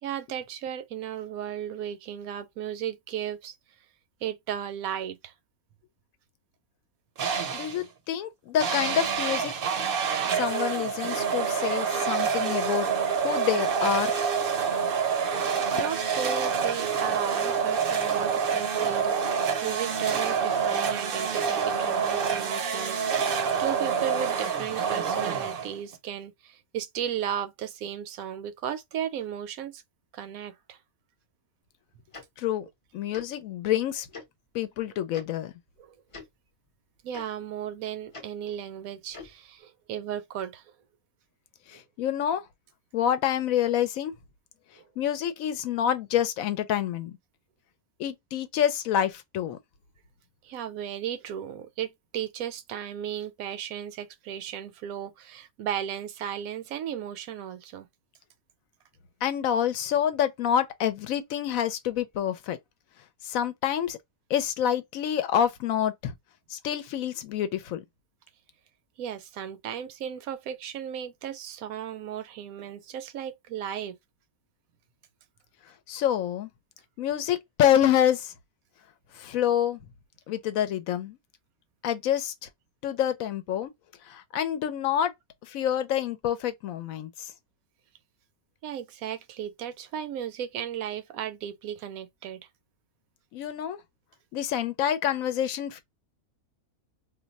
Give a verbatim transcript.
Yeah, that's where inner world waking up music gives it a light. Do you think the kind of music someone listens to says something about who they are? Not who they are, but what they feel. Music doesn't define identity, it reveals emotions. Two people with different personalities can still love the same song because their emotions connect. True, music brings people together. Yeah, more than any language ever could. You know what I am realizing? Music is not just entertainment, it teaches life too. Yeah, very true. It teaches timing, patience, expression, flow, balance, silence, and emotion also. And also that not everything has to be perfect. Sometimes a slightly off note still feels beautiful. Yes, sometimes imperfection make the song more human, just like life. So, music tells us flow with the rhythm, adjust to the tempo, and do not fear the imperfect moments. Yeah, exactly. That's why music and life are deeply connected. You know, this entire conversation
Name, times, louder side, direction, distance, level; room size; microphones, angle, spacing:
voice 1, 0.0-3.5 4.2-5.3 15.7-29.8 30.1-30.8 35.8-35.9 37.0-40.6 50.4-57.9 69.0-74.0 88.6-92.5, right 9 dB, 75° right, 1.0 m, -35 dB
sound 1, 7.2-7.9 8.6-25.9, right 6 dB, 55° right, 0.7 m, -27 dB
voice 2, 7.5-9.5 10.3-12.9 13.2-14.2 32.4-32.7 32.9-34.1 34.5-35.5 42.0-42.4 42.9-44.1 45.0-47.1 48.0-49.6 59.2-62.6 63.2-64.0 64.3-66.1 66.5-67.8 75.9-76.5 77.0-78.3 79.2-79.8 80.3-81.2 81.8-82.3 82.8-83.7 84.1-85.1 85.5-87.3 93.3-93.8 94.3-95.8, left 10 dB, 75° left, 1.0 m, -27 dB
Tick-tock, 32.1-32.2 33.1-33.3 34.1-34.3 35.1-35.2 36.1-36.3 37.1-37.2 38.1-38.2 39.1-39.3, left 4 dB, 30° left, 0.6 m, -42 dB
2.5 x 2.2 x 3.9 m
omnidirectional pair, 1.5 m